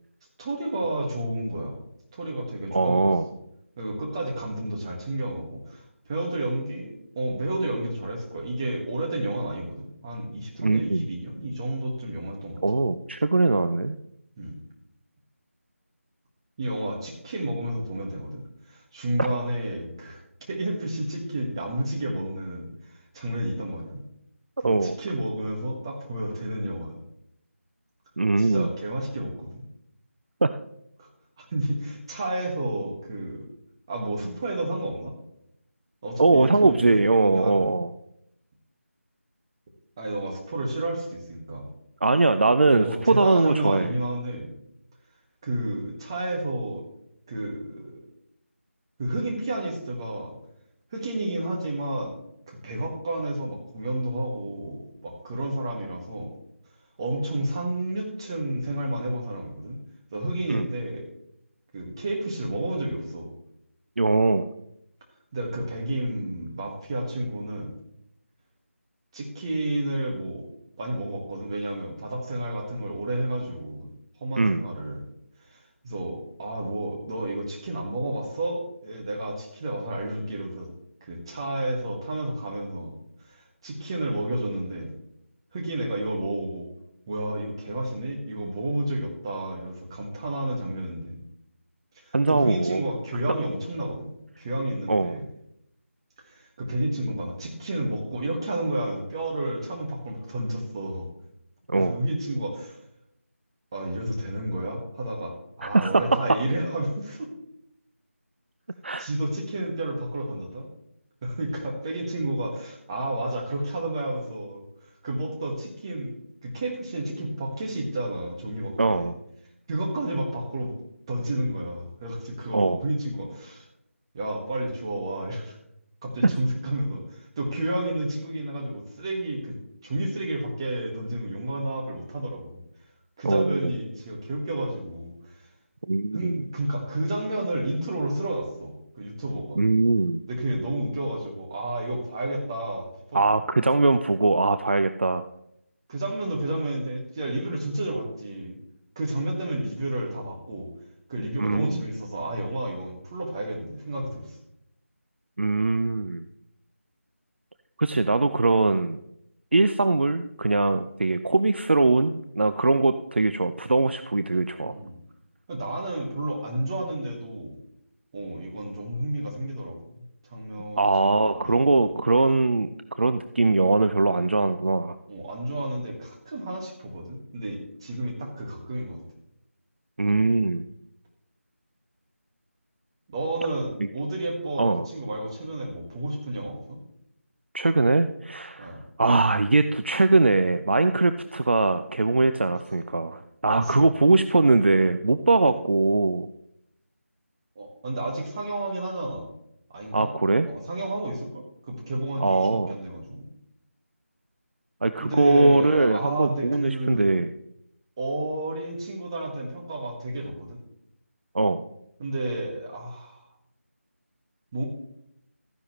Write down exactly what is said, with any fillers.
스토리가 좋은 거야. 스토리가 되게 좋았어. 어, 그리고 끝까지 감동도 잘 챙겨가고 배우들 연기, 어 배우들 연기도 잘했을 거야. 이게 오래된 영화는 아니거든. 한 이십삼 년, 음, 이십이 년 이 정도쯤 영화였던 것 같아. 어, 최근에 나왔네. 음. 이 영화 치킨 먹으면서 보면 되거든. 중간에 그 케이에프씨 치킨 야무지게 먹는 장면이 있단 말이야. 그 어, 치킨 먹으면서 딱 보면 되는 영화야. 진짜 음, 개맛있게 먹거든. 아니 차에서 그 아 뭐 스포해도 상관없나? 어차피 어, 상관없지. 어, 유튜브에서 얘기하는데. 어. 어. 아니 너가 스포를 싫어할 수도 있으니까. 아니야, 나는 뭐 스포 당하는 거 대단한 건 좋아해. 아니긴 하는데 그 차에서 그, 그 흑인 피아니스트가 흑인이긴 하지만 그 백악관에서 막 공연도 하고 막 그런 사람이라서 엄청 상류층 생활만 해본 사람이거든. 그래서 음, 흑인인데 그 케이에프씨를 먹어본 적이 없어. 어, 근데 그 백인 마피아 친구는 치킨을 뭐 많이 먹어봤거든. 왜냐하면 바닥 생활 같은 걸 오래 해가지고 험한 음, 생활을. 그래서 아 뭐 너 이거 치킨 안 먹어봤어? 예, 내가 치킨의 맛을 알려줄게. 이러면서 그 차에서 타면서 가면서 치킨을 먹여줬는데 흑인 애가 이걸 먹어보고 뭐야 이거 개맛있네? 이거 먹어본 적이 없다. 이러면서 감탄하는 장면인데 그 흑인 한잔하고 친구가 먹어. 교양이 엄청나거든. 교양이 어, 있는데 그 백인 친구가 치킨을 먹고 이렇게 하는 거야 하면서 뼈를 차문 밖으로 막 던졌어. 그래서 어. 흑인 친구가 아 이래서 되는 거야? 하다가 아 원래 다 이래 하면서 지도 치킨 뼈를 밖으로 던졌다? 그러니까 백인 친구가 아 맞아 그렇게 하는 거야 하면서 그 먹던 치킨 그 케이에프씨 치킨 버켓이 있잖아 종이버켓 어, 그것까지 막 밖으로 던지는 거야. 그래가지고 그거 보고 흑인 어, 친구가 야 빨리 주워와 갑자기 정색하면서 또 교양 있는 친구긴 해가지고 쓰레기 그 종이 쓰레기를 밖에 던지는 거 용납을 못 하더라고. 그 어, 장면이 진짜 개웃겨가지고 음, 음, 그니까 그 장면을 인트로로 쓸어놨어 그 유튜버가. 음. 근데 그게 너무 웃겨가지고 아 이거 봐야겠다 아, 싶었거든. 그 장면 보고, 아, 봐야겠다. 그 장면도 그 장면인데 진짜 리뷰를 전체적으로 봤지. 그 장면 때문에 리뷰를 다 봤고 그 리뷰가 너무 음, 재밌어서 아 영화 이거 풀로 봐야겠는데 생각이 들었어. 음. 그렇지, 나도 그런 일상물? 그냥 되게 코믹스러운? 나 그런 거 되게 좋아. 부담 없이 보기 되게 좋아. 음. 나는 별로 안 좋아하는데도 어 이건 좀 흥미가 생기더라고. 장면이 아, 그런 재밌고 거, 그런, 그런 느낌 영화는 별로 안 좋아하는구나. 어, 안 좋아하는데 가끔 하나씩 보거든. 근데 지금이 딱 그 가끔인 것 같아. 음, 너는 오드리 헵번 그 어, 친구 말고 최근에 뭐 보고 싶은 영화 없어? 최근에? 어. 아, 이게 또 최근에 마인크래프트가 개봉을 했지 않았습니까? 아, 그거 맞아. 보고 싶었는데 못 봐갖고. 어, 근데 아직 상영하긴 하잖아. 아, 아닌가? 그래? 어, 상영하고 있을걸? 그 개봉한 지 이슈밖에 안 어, 돼가지고. 아니, 근데, 그거를 아, 한번 근데 보고는 그, 싶은데, 어린 친구들한테는 평가가 되게 좋거든? 어, 근데, 아, 뭐,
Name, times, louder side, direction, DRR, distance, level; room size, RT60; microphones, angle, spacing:
voice 1, 0.4-1.7 2.1-3.4 3.8-12.9 14.4-14.6 16.6-20.2 20.5-24.0 24.6-27.0 28.4-29.6 31.0-31.1 31.4-33.5 33.9-35.1 36.0-37.7 40.0-41.7 42.7-44.5 45.4-46.8 47.3-48.0 49.0-50.4 50.9-52.2 52.5-56.3 57.0-59.8 60.1-61.1 61.7-63.3 65.3-67.7 69.1-70.5 70.8-73.9 74.2-75.0 75.5-80.7 81.0-82.9 83.3-84.9 85.5-86.7 87.1-91.2 91.9-95.2 96.3-101.1 101.7-102.8 103.7-107.3 109.0-110.7 111.2-116.1 116.4-119.1 119.7-120.7 121.1-123.7 124.1-125.6 126.0-129.6 129.8-132.6 133.2-135.4 136.1-139.6 140.3-143.2 145.9-148.6 148.9-150.7 151.1-154.4 164.6-165.0 165.5-167.6 168.1-170.0 170.3-171.9 175.1-179.0 183.1-186.8 188.6-188.8 193.6-193.8 197.5-199.3 199.7-200.1 200.4-203.2 205.0-207.2 208.0-210.6 212.0-213.2 214.5-214.6, right 1 dB, 20° right, -1 dB, 1.6 m, -31 dB
voice 2, 2.7-3.3 10.6-11.1 12.6-14.0 19.2-19.3 24.6-24.9 28.2-28.7 30.4-30.5 36.2-37.9 42.0-43.9 60.5-60.7 64.0-64.5 74.4-74.6 92.1-92.8 94.9-95.1 101.7-102.0 105.6-105.9 108.8-109.1 118.8-119.1 122.5-122.8 126.2-126.3 133.2-133.7 135.9-136.4 139.6-140.2 143.1-145.2 151.4-151.8 155.4-156.2 157.8-159.0 159.5-164.7 170.8-172.7 173.0-175.0 180.0-180.6 184.6-184.9 187.5-188.7 189.0-196.3 199.9-200.5 202.2-202.8 204.8-207.3 211.3-211.6, right 3 dB, 50° right, 10 dB, 0.5 m, -21 dB
13.5 x 10.0 x 3.1 m, 0.77 s
figure-of-eight pair, 165°, 8 cm